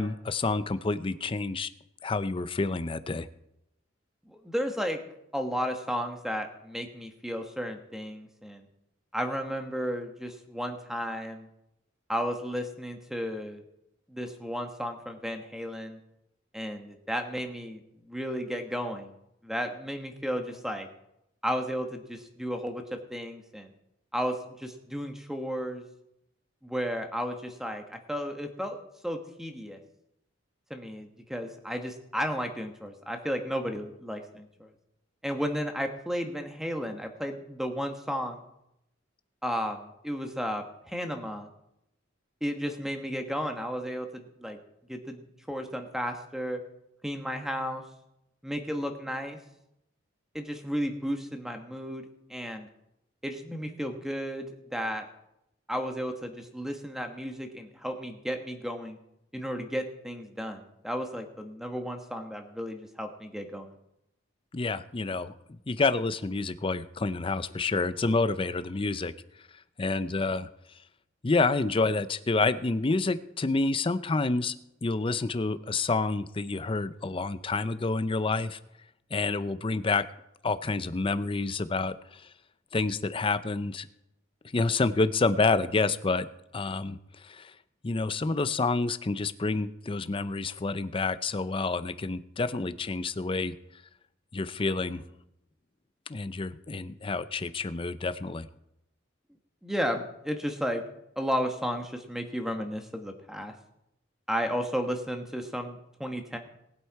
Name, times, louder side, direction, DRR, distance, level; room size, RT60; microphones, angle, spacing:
voice 1, 0.0-1.7 2.0-3.3 64.5-69.1 69.8-70.5 71.2-74.5 74.8-78.6 79.1-80.0 80.4-82.3 82.7-83.9 84.5-86.3 86.5-87.5 87.8-93.6 94.3-95.0 96.1-98.5, left 3 dB, 30° left, 13 dB, 0.5 m, -28 dB
voice 2, 4.3-5.0 5.3-8.7 9.1-11.5 12.1-13.6 14.1-16.0 16.5-17.8 18.1-19.1 19.4-20.9 21.4-23.7 24.1-25.8 26.6-28.8 29.0-29.8 30.7-34.7 35.2-38.4 39.4-41.5 42.4-44.6 44.9-46.6 47.0-47.8 48.4-49.4 50.3-52.0 52.3-52.7 53.2-55.1 55.7-59.0 59.3-63.7 99.6-100.8 101.2-103.5 104.3-106.4, equal, ahead, 5 dB, 1.3 m, -33 dB
19.0 x 7.9 x 4.7 m, 0.82 s
head